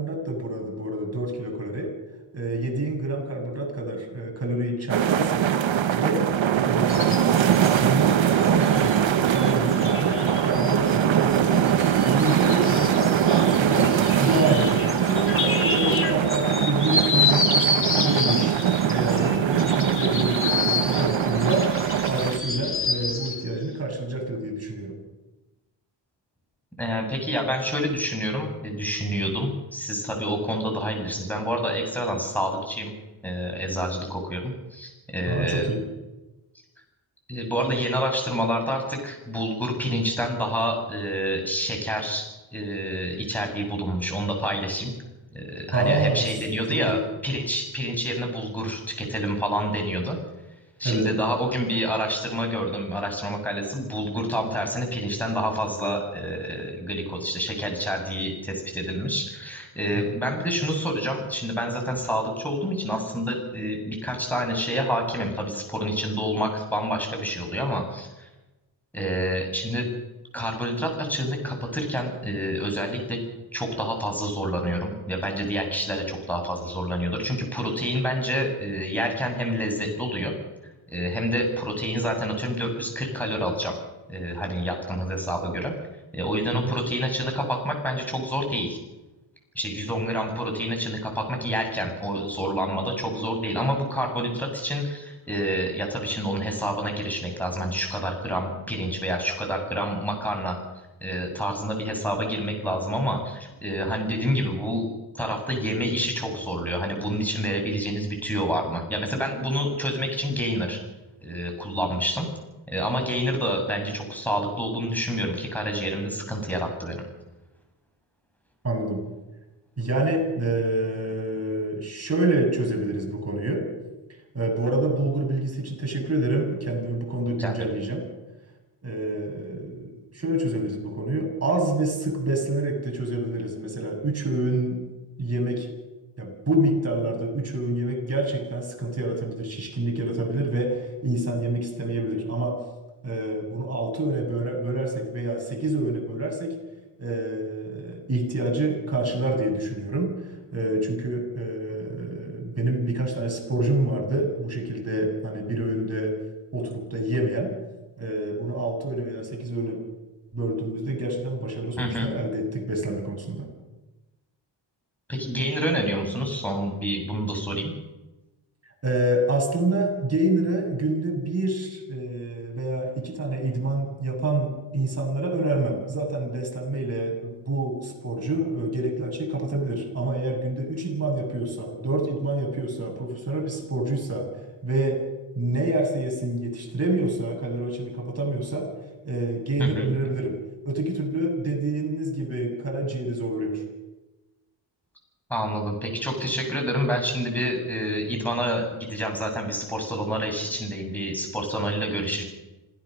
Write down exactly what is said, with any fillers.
Karbonhidrat da burada, bu arada dört kilokalori. E, yediğin gram karbonhidrat kadar e, kaloriyi çarparsın. Peki ya ben şöyle düşünüyorum, düşünüyordum. Siz tabii o konuda daha iyi bilirsiniz. Ben bu arada ekstradan sağlıkçıyım, e, eczacılık okuyorum. E, Aa, çok iyi. bu arada yeni araştırmalarda artık bulgur pirinçten daha e, şeker e, içerdiği bulunmuş. Onu da paylaşayım. E, hani hep Aa, şey deniyordu çok iyi. ya, pirinç pirinç yerine bulgur tüketelim falan deniyordu. Şimdi Evet. daha o gün bir araştırma gördüm, araştırma makalesi. Bulgur tam tersine pirinçten daha fazla e, glikoz, işte şeker içerdiği tespit edilmiş. E, ben bir de şunu soracağım. Şimdi ben zaten sağlıkçı olduğum için aslında e, birkaç tane şeye hakimim. Tabii sporun içinde olmak bambaşka bir şey oluyor ama ee, şimdi karbonhidrat açığını kapatırken e, özellikle çok daha fazla zorlanıyorum. Ya bence diğer kişiler de çok daha fazla zorlanıyordur. Çünkü protein bence e, yerken hem lezzetli oluyor, e, hem de protein zaten atıyorum dört yüz kırk kalori alacağım. E, hani yaptığımız hesaba göre. E, o yüzden o protein açığını kapatmak bence çok zor değil. İşte yüz on gram protein açığını kapatmak yerken o zorlanmada çok zor değil. Ama bu karbonhidrat için e, ya tabii şimdi onun hesabına girişmek lazım. Hani şu kadar gram pirinç veya şu kadar gram makarna e, tarzında bir hesaba girmek lazım ama e, hani dediğim gibi bu tarafta yeme işi çok zorluyor. Hani bunun için verebileceğiniz bir tüyo var mı? Ya mesela ben bunu çözmek için Gainer e, kullanmıştım. E, ama Gainer da bence çok sağlıklı olduğunu düşünmüyorum ki karaciğerimde sıkıntı yarattı benim. Anladım. Yani eee, şöyle çözebiliriz bu konuyu. Eee, bu arada bulgur bilgisi için teşekkür ederim. Kendimi bu konuda Rica ederim. güncelleyeceğim. Eee, şöyle çözebiliriz bu konuyu. Az ve sık beslenerek de çözebiliriz. Mesela üç öğün yemek, ya bu miktarlarda üç öğün yemek gerçekten sıkıntı yaratabilir, şişkinlik yaratabilir ve insan yemek istemeyebilir. Ama eee, bunu altı öğüne böle- bölersek veya sekiz öğüne bölersek eee, ihtiyacı karşılar diye düşünüyorum. Eee, çünkü eee, benim birkaç tane sporcum vardı. Bu şekilde hani bir öğünde oturup da yiyemeyen. Eee, bunu altı öğüne veya sekiz öğüne böldüğümüzde gerçekten başarılı Hı sonuçlar hı. elde ettik beslenme konusunda. Peki Gainer öneriyor musunuz? Son bir bunu da sorayım. Ee, aslında Gainer'ı günde bir e, veya iki tane idman yapan insanlara önermem. Zaten beslenmeyle bu sporcu e, gerekli açığı kapatabilir. Ama eğer günde üç idman yapıyorsa, dört idman yapıyorsa, profesyonel bir sporcuysa ve ne yerse yesin yetiştiremiyorsa, kalori açığını kapatamıyorsa e, Hı Gainer hı. önerebilirim. Öteki türlü dediğiniz gibi karaciğeri zorluyor. Anladım. Peki çok teşekkür ederim. Ben şimdi bir e, idmana gideceğim. Zaten bir spor salonu arayışı içindeyim. Bir spor salonuyla görüşürüz.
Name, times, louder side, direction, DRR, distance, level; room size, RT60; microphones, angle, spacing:
voice 1, 0.0-1.9 2.3-5.4 5.9-6.3 6.6-18.6 18.9-21.7 22.1-24.9 35.3-35.8 45.7-46.2 46.7-47.0 50.8-51.1 59.9-60.1 86.6-86.7 118.6-119.0 119.8-123.7 124.3-128.0 128.8-134.8 135.2-135.7 136.2-142.6 143.0-146.6 147.0-156.2 156.5-157.5 158.0-159.8 160.3-163.5 168.8-184.3 184.6-185.0 185.4-188.7 189.0-190.4 190.6-193.6, right 2 dB, 35° right, 1 dB, 7.5 m, -27 dB
sound 1, 4.9-22.4, right 9 dB, 85° right, 1.3 m, -22 dB
sound 2, 6.9-23.5, left 3 dB, 30° left, 3.4 m, -29 dB
voice 2, 26.8-32.9 33.2-35.7 37.3-42.3 42.5-44.9 45.3-50.2 50.8-68.3 68.9-69.9 70.3-73.2 73.5-80.3 80.9-83.7 84.1-85.7 86.1-88.8 89.5-100.6 101.0-104.9 105.1-110.8 111.2-112.3 112.7-117.0 127.4-127.6 161.7-162.1 165.1-167.7 189.6-190.0 195.3-202.2, equal, 5° left, 3 dB, 7.7 m, -28 dB
27.0 x 16.5 x 6.7 m, 1.1 s
cardioid pair, 85°, 45 cm